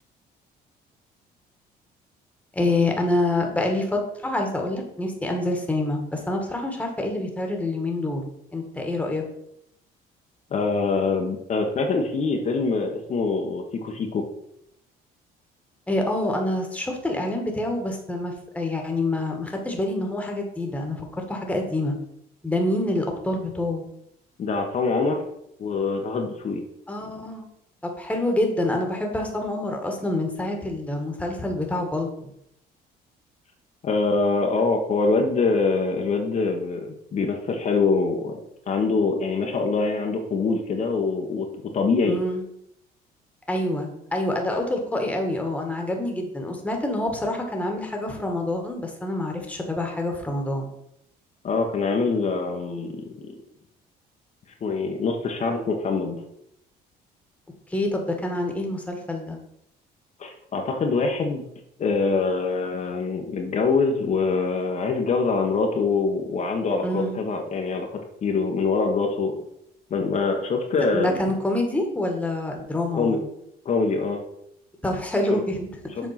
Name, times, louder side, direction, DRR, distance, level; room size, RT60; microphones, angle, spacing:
voice 1, 2.5-9.2 15.9-21.9 22.4-23.8 26.9-27.4 27.8-32.3 42.1-42.4 43.5-50.7 57.7-59.4 66.8-67.2 70.9-73.3 74.8-75.7, left 1 dB, 10° left, 2 dB, 1.8 m, -27 dB
voice 2, 10.5-14.3 24.4-25.2 25.6-26.6 33.8-38.3 38.7-41.5 41.7-42.2 51.4-53.4 54.6-56.2 60.2-61.4 61.8-67.9 68.2-69.4 69.9-71.2 72.9-73.2 73.6-74.2, left 4 dB, 45° left, 2 dB, 1.3 m, -24 dB
7.3 x 4.5 x 5.8 m, 0.76 s
cardioid pair, 110°, 17 cm